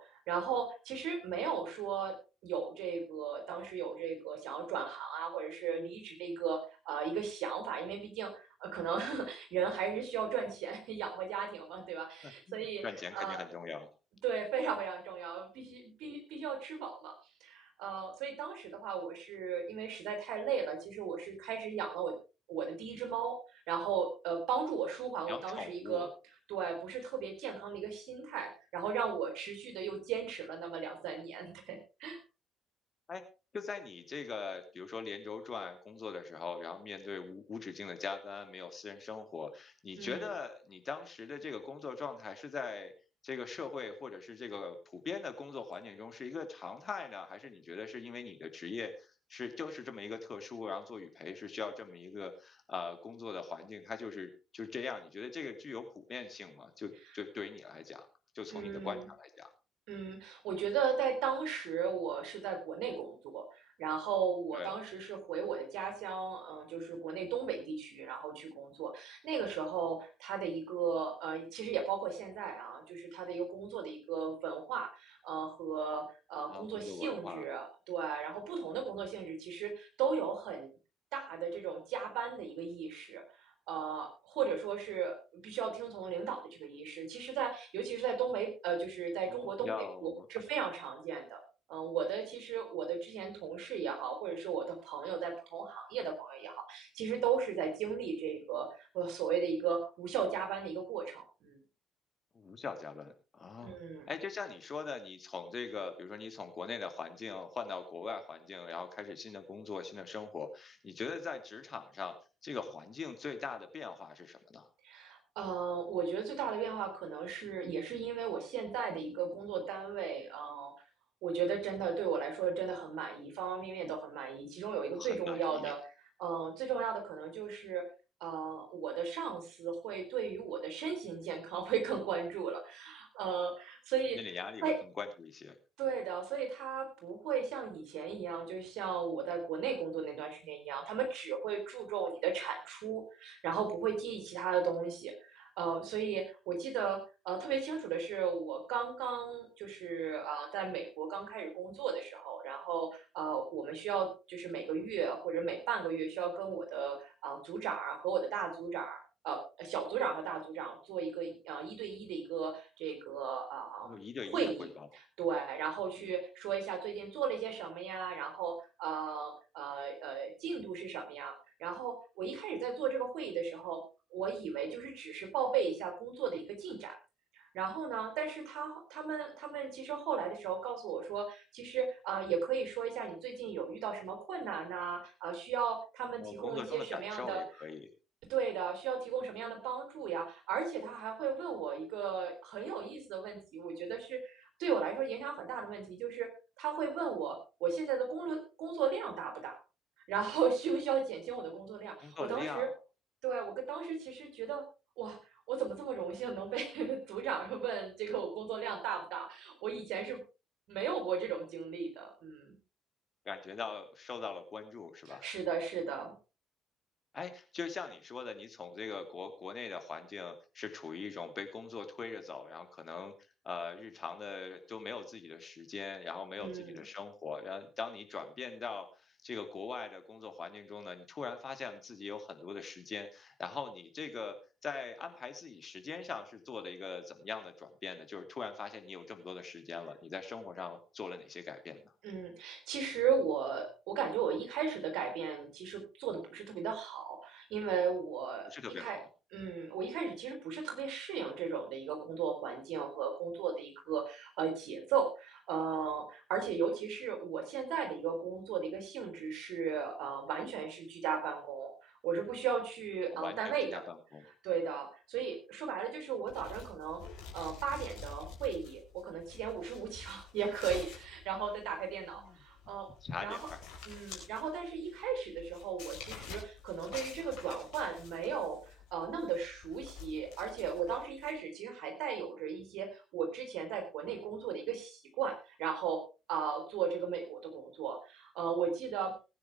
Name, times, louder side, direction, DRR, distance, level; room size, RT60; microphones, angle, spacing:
voice 1, 0.0-2.2 2.4-12.8 13.1-13.4 14.2-17.1 17.4-22.2 22.5-26.1 26.5-32.2 39.9-40.3 58.5-59.1 59.9-80.7 81.1-83.2 83.7-91.4 91.7-101.6 103.6-104.1 114.8-120.7 121.2-125.9 126.2-127.9 128.2-134.2 134.6-134.8 135.8-164.0 164.3-164.7 165.2-171.3 171.6-173.8 174.1-177.0 177.3-187.4 188.3-196.3 196.6-199.6 200.1-202.7 203.2-204.6 205.0-205.2 205.5-210.2 210.7-212.6 215.1-216.1 226.4-226.8 242.0-249.0 249.3-263.8 264.4-267.0 267.3-272.9 273.2-273.4 273.9-286.0 286.3-289.1, right 7 dB, 65° right, 4 dB, 4.1 m, -36 dB
voice 2, 12.2-13.9 25.3-26.1 33.1-33.2 33.5-42.9 43.2-58.1 58.3-59.5 64.5-64.7 76.5-77.4 89.3-90.3 102.3-103.7 104.1-112.1 112.4-114.7 124.9-125.7 134.1-135.6 163.8-164.9 166.0-166.1 186.2-187.9 202.0-202.7 213.2-215.3 217.1-223.1 223.4-234.4 234.6-241.9 248.4-249.1 263.1-264.2 272.2-272.4 273.0-273.6, left 5 dB, 40° left, 7 dB, 2.6 m, -42 dB
sound 1, 266.3-281.3, left 6 dB, 65° left, 4.8 m, -49 dB
20.0 x 9.8 x 3.5 m, 0.31 s
figure-of-eight pair, 45°, 0 cm